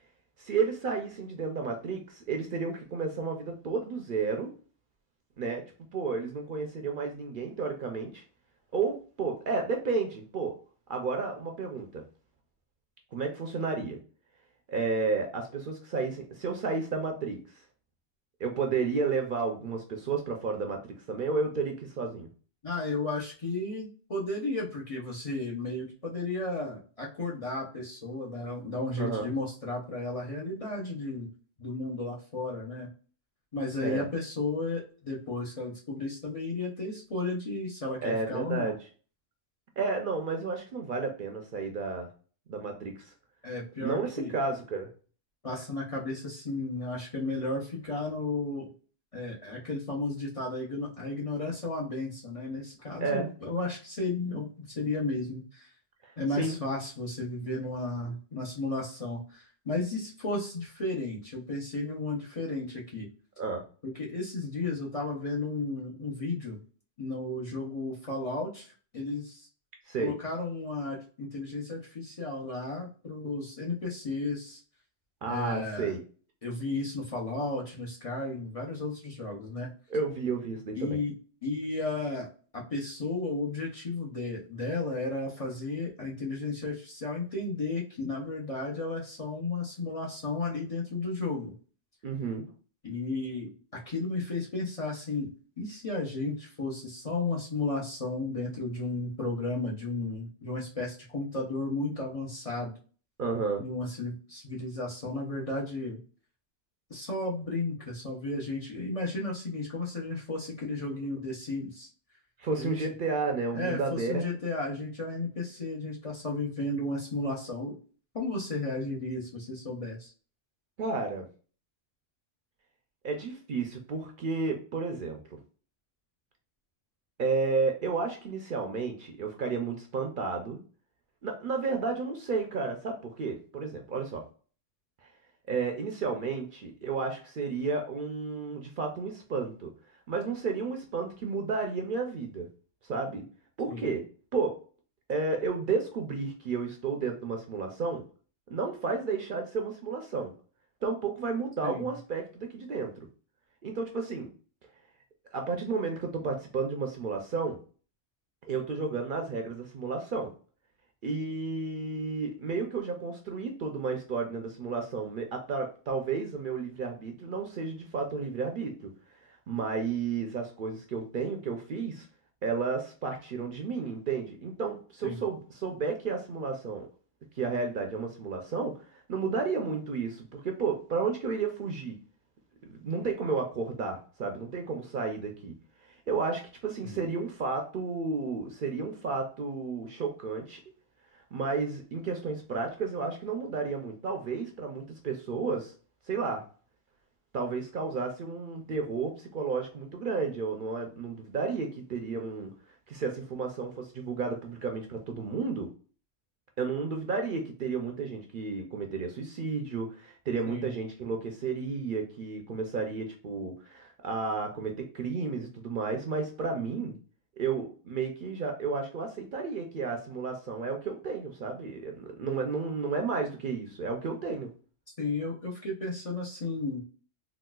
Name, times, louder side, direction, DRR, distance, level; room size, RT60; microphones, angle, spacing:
voice 1, 0.4-4.5 5.4-5.6 5.9-8.2 8.7-10.5 10.9-12.0 13.1-14.0 14.7-17.4 18.4-22.3 29.0-29.3 33.8-34.0 38.0-38.8 39.8-42.1 42.5-43.1 43.8-44.9 53.0-53.3 56.0-56.1 56.4-56.6 63.4-63.6 69.9-70.1 75.2-76.0 79.9-81.0 92.0-92.4 103.2-103.6 112.4-114.2 120.8-121.3 123.0-125.4 127.2-130.6 131.2-134.2 135.5-139.7 140.1-142.5 142.9-143.2 143.6-144.0 144.3-144.5 145.1-148.0 148.5-150.3 150.8-152.9 153.6-154.3 155.3-157.6 158.4-160.3 161.0-168.9 169.5-172.1 172.4-176.9 177.4-182.0 182.7-185.5 186.1-190.6 191.3-195.7 196.1-196.4 197.3-202.5 202.9-205.7 206.6-217.0 217.4-224.5, right 4 dB, 60° right, 3 dB, 0.6 m, -32 dB
voice 2, 22.6-31.3 31.6-32.9 33.5-38.7 43.4-44.3 45.4-48.7 49.1-55.7 56.2-63.1 63.8-66.6 67.0-69.5 70.0-74.6 75.3-76.0 76.4-79.7 80.7-81.1 81.4-82.3 82.5-91.5 92.8-95.3 95.6-102.7 103.6-106.0 106.9-111.9 112.6-112.8 113.5-117.8 118.1-120.1 143.7-143.8 151.6-151.8 175.0-175.2 186.8-187.0 210.5-210.7 225.0-226.8, left 2 dB, 40° left, -3 dB, 0.6 m, -34 dB
3.9 x 2.4 x 2.2 m, 0.40 s
omnidirectional pair, 1.1 m